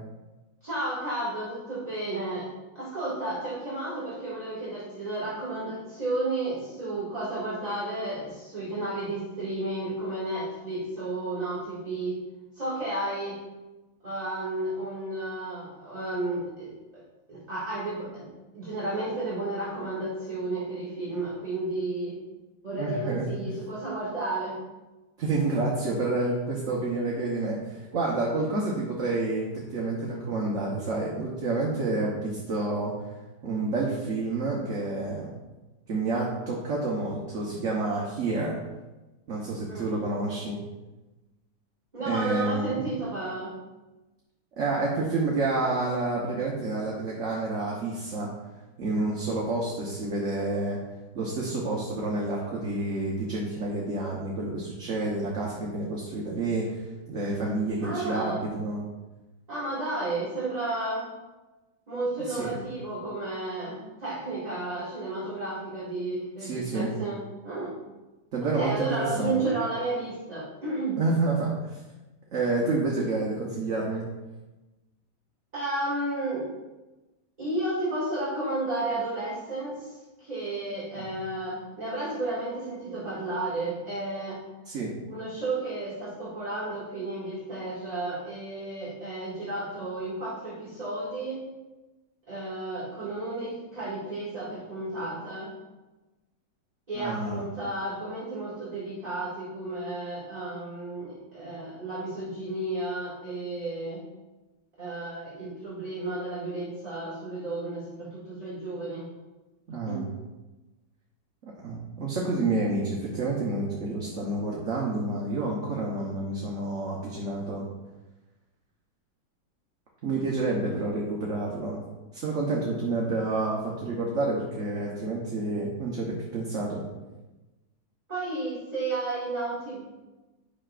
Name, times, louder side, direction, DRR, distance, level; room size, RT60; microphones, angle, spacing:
voice 1, 0.6-2.5 2.7-12.2 12.5-13.4 14.0-17.0 17.3-18.3 18.5-22.2 22.6-24.6 39.7-39.9 41.9-43.6 57.8-58.4 59.5-61.1 61.9-67.8 68.4-71.0 75.5-76.5 77.4-84.4 85.0-91.4 92.3-95.5 96.9-104.0 104.8-109.1 109.9-110.1 128.1-129.8, right 2 dB, 20° right, -10 dB, 2.0 m, -32 dB
voice 2, 22.7-23.3 25.2-32.9 33.4-35.3 35.9-38.6 39.3-40.6 42.1-42.8 44.6-48.3 48.8-50.8 51.1-58.8 62.3-62.6 66.4-66.9 68.3-69.4 71.0-71.8 72.3-74.0 81.0-81.1 84.7-84.9 96.9-97.4 109.7-110.0 111.4-117.7 120.0-121.8 122.1-126.8, right 2 dB, 50° right, -3 dB, 1.2 m, -29 dB
10.0 x 6.0 x 2.5 m, 1.1 s
omnidirectional pair, 2.0 m